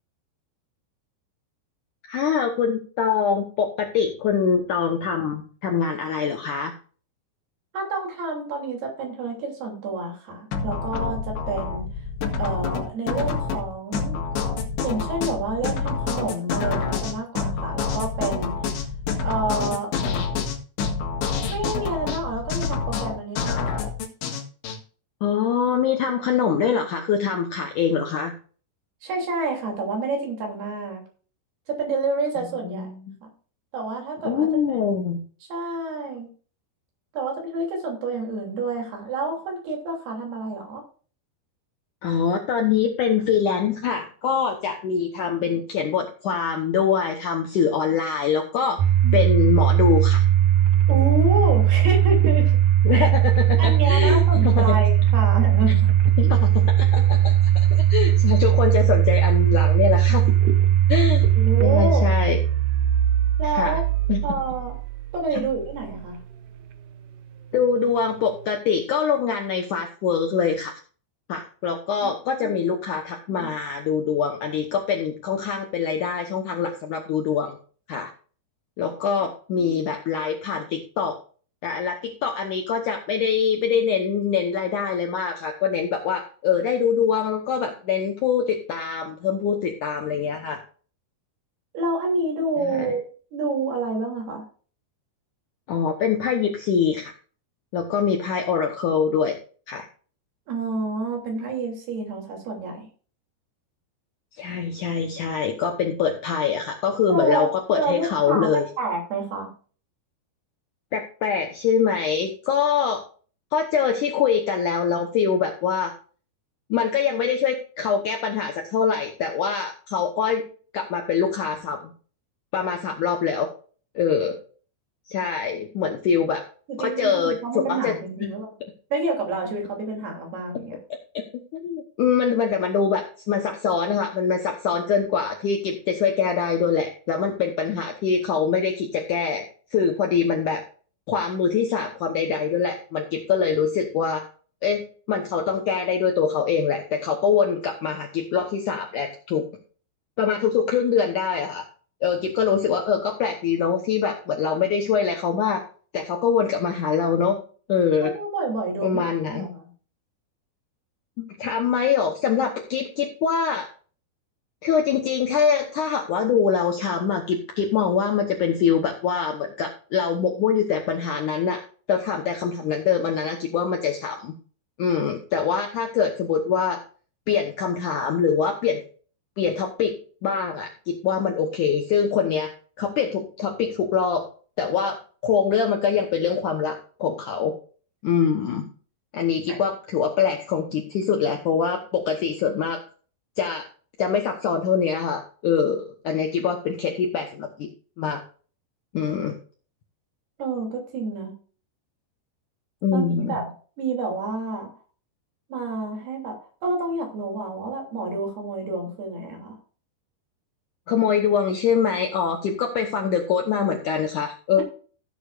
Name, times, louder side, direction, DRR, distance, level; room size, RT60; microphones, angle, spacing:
voice 1, 2.1-6.7 25.2-28.3 32.6-33.2 34.2-35.2 42.0-48.8 49.1-50.2 52.8-54.7 56.2-57.3 57.9-60.3 60.9-61.3 61.6-62.4 63.5-63.8 64.1-64.2 67.5-70.7 71.3-77.6 77.9-78.1 78.8-81.2 81.6-90.6 92.6-92.9 95.7-97.1 97.7-99.4 99.7-99.9 104.4-108.6 110.9-113.0 113.5-115.9 116.7-120.4 120.7-121.9 122.5-123.5 124.0-124.4 125.1-126.4 126.8-127.4 127.7-128.0 128.2-128.3 131.5-139.5 139.7-140.6 141.1-144.3 144.6-149.5 150.2-151.6 152.0-155.6 155.9-157.4 157.7-158.1 158.8-159.5 161.2-163.7 164.6-171.6 171.9-174.3 174.8-176.8 177.3-178.8 179.4-180.0 180.2-182.5 182.8-184.3 184.6-187.5 188.0-188.7 189.1-192.8 193.4-193.7 194.0-197.7 198.0-198.2 198.9-199.3 202.8-203.4 210.9-214.6, left 7 dB, 70° left, 4 dB, 2.0 m, -24 dB
voice 2, 7.7-11.9 12.4-14.2 14.8-18.8 19.2-19.9 21.5-23.9 29.0-31.0 31.7-32.9 33.2-33.3 33.7-34.8 35.5-36.3 37.1-40.8 49.0-49.2 50.9-52.6 52.9-53.1 53.6-55.9 61.4-62.1 63.4-63.8 64.2-64.7 65.1-66.2 72.0-72.1 72.4-72.5 73.4-73.5 79.6-79.7 91.7-93.0 93.3-94.5 100.5-102.9 107.1-108.5 108.8-109.5 126.7-128.5 128.9-130.8 158.0-159.6 189.5-189.6 200.4-201.3 202.9-203.5 203.8-204.7 205.5-209.6, right 3 dB, 65° right, 1 dB, 5.0 m, -28 dB
sound 1, 10.5-24.8, left 5 dB, 90° left, 4.1 m, -27 dB
Domestic sounds home sounds, 48.8-65.7, right 11 dB, 90° right, 1.8 m, -18 dB
16.0 x 8.5 x 2.5 m, 0.40 s
omnidirectional pair, 5.0 m